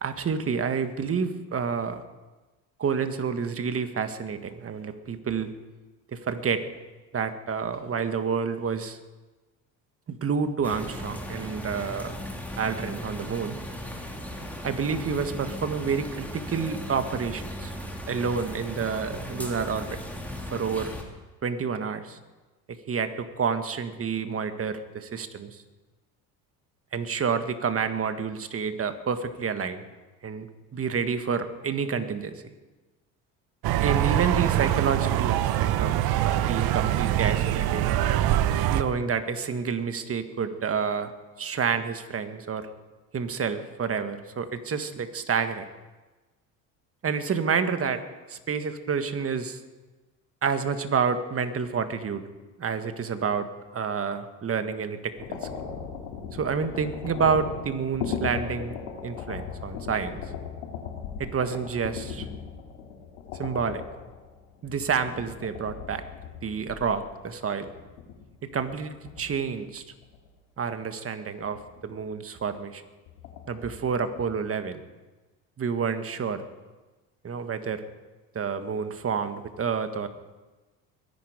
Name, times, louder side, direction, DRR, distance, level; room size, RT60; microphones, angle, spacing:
voice 1, 0.0-2.0 2.8-5.5 6.1-6.6 7.1-9.0 10.1-12.2 12.6-13.6 14.6-17.7 18.1-20.0 20.5-20.9 21.4-22.2 22.7-25.6 26.9-29.8 30.2-32.5 33.8-37.8 38.7-41.1 41.4-42.7 43.1-45.6 47.0-48.0 48.3-49.6 50.4-52.2 52.6-55.4 56.3-58.8 59.0-60.2 61.2-62.3 63.3-63.8 64.6-66.0 66.4-67.7 68.5-69.8 70.6-72.8 73.5-74.8 75.6-76.4 77.2-77.8 78.3-80.1, right 6 dB, 35° right, 9 dB, 1.6 m, -29 dB
sound 1, 10.6-21.0, equal, 5° left, 2.7 m, -37 dB
sound 2, 33.6-38.8, right 12 dB, 60° right, 1.0 m, -24 dB
cookiecrack earthquake, 55.2-69.6 70.0-70.3 71.4-72.0 73.1-73.9, left 6 dB, 85° left, 2.2 m, -38 dB
22.5 x 11.0 x 5.1 m, 1.2 s
supercardioid pair, 85°, 40 cm